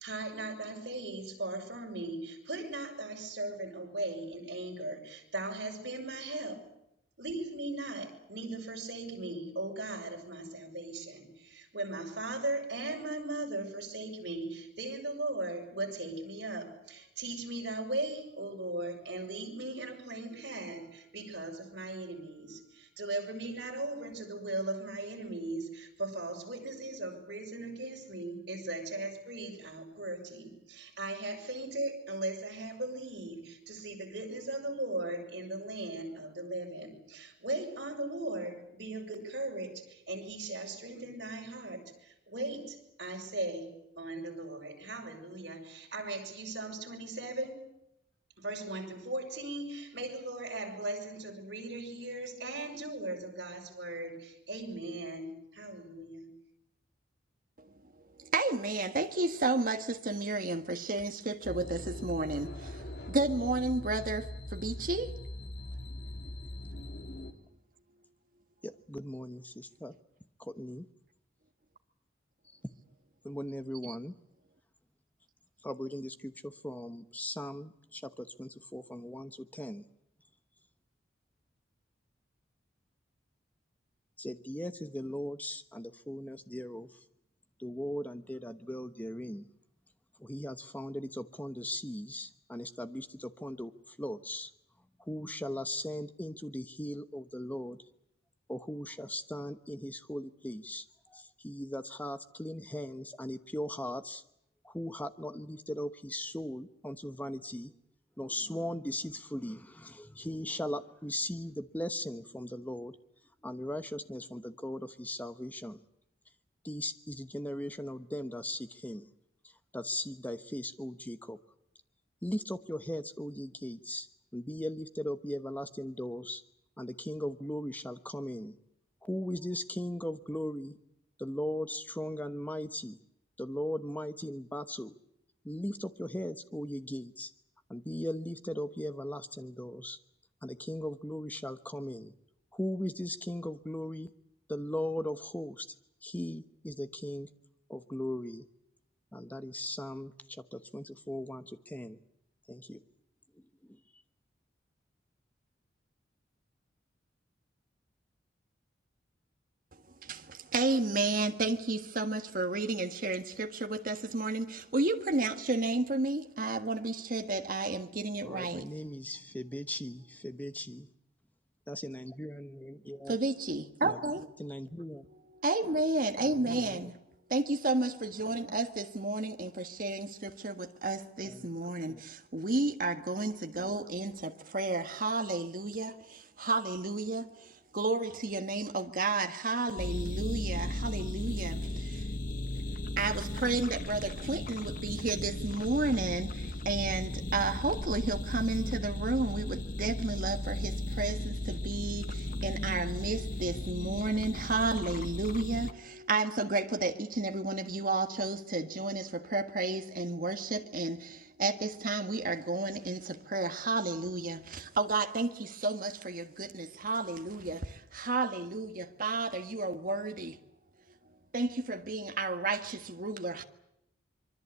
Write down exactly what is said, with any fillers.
Hide not thy face far from me. Put not thy servant away in anger. Thou hast been my help. Leave me not, neither forsake me, O God of my salvation. When my father and my mother forsake me, then the Lord will take me up. Teach me thy way, O Lord, and lead me in a plain path because of my enemies. Deliver me not over to the will of my enemies, for false witnesses are risen against me, and such as breathe out cruelty. I had fainted unless I had believed to see the goodness of the Lord in the land of the living. Wait on the Lord, be of good courage, and he shall strengthen thy heart. Wait, I say, on the Lord. Hallelujah. I read to you Psalms twenty-seven. Verse one through fourteen, may the Lord add blessing to the reader, hearers, and doers of God's word. Amen. Hallelujah. Amen. Thank you so much, Sister Miriam, for sharing scripture with us this morning. Good morning, Brother Fabici. Yeah, good morning, Sister Courtney. Good morning, everyone. I'll be reading the scripture from Psalm chapter twenty-four from one to ten. It said, the earth is the Lord's and the fullness thereof, the world and they that dwell therein. For he hath founded it upon the seas and established it upon the floods. Who shall ascend into the hill of the Lord, or who shall stand in his holy place? He that hath clean hands and a pure heart, who hath not lifted up his soul unto vanity, nor sworn deceitfully, he shall receive the blessing from the Lord, and righteousness from the God of his salvation. This is the generation of them that seek him, that seek thy face, O Jacob. Lift up your heads, O ye gates, and be ye lifted up, ye everlasting doors, and the King of glory shall come in. Who is this King of glory? The Lord strong and mighty, the Lord mighty in battle. Lift up your heads, O ye gates, and be ye lifted up, ye everlasting doors, and the King of glory shall come in. Who is this King of glory? The Lord of hosts. He is the King of glory. And that is Psalm chapter twenty-four, one to ten. Thank you. Amen. Thank you so much for reading and sharing scripture with us this morning. Will you pronounce your name for me? I want to be sure that I am getting it right. right. My name is Febechi. Febechi. That's a Nigerian name. Yeah. Febechi. Yeah. Okay. It's a Nigerian. Amen. Amen. Thank you so much for joining us this morning and for sharing scripture with us this morning. We are going to go into prayer. Hallelujah. Hallelujah. Glory to your name, oh God. Hallelujah. Hallelujah. I was praying that Brother Quentin would be here this morning, and uh, hopefully he'll come into the room. We would definitely love for his presence to be in our midst this morning. Hallelujah. I'm so grateful that each and every one of you all chose to join us for prayer, praise, and worship. And at this time, we are going into prayer. Hallelujah. Oh God, thank you so much for your goodness. Hallelujah. Hallelujah. Father, you are worthy. Thank you for being our righteous ruler.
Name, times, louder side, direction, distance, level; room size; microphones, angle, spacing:
voice 1, 0.0-6.7 7.2-47.7 48.4-56.3, right 2 dB, 65° right, 6.5 m, -38 dB
voice 2, 58.2-65.1 160.0-168.6 173.1-174.3 175.3-177.0 177.3-192.1 193.0-220.4 221.3-223.4, right 2 dB, 50° right, 1.6 m, -32 dB
sound 1, 61.4-67.3, left 1 dB, 65° left, 3.1 m, -41 dB
voice 3, 68.6-69.9 70.4-70.9 73.2-74.1 75.6-79.9 84.2-87.0 87.6-89.5 90.2-94.5 95.0-97.8 98.5-104.2 104.6-107.7 108.2-113.0 113.4-115.8 116.6-119.1 119.4-121.4 122.2-124.1 124.3-126.4 126.8-128.5 129.0-130.8 131.2-133.0 133.4-134.9 135.4-137.3 137.7-140.0 140.4-142.1 142.5-144.1 144.5-145.7 146.0-147.3 147.7-148.4 149.1-152.0 152.5-152.8 153.3-153.8 168.2-170.9 171.7-173.2 173.8-174.0 174.4-175.0 176.2-176.9 181.2-181.5 181.9-182.0, left 1 dB, 10° left, 1.1 m, -38 dB
sound 2, 189.8-205.7, left 1 dB, 45° left, 1.3 m, -36 dB
25.0 x 24.0 x 8.3 m
head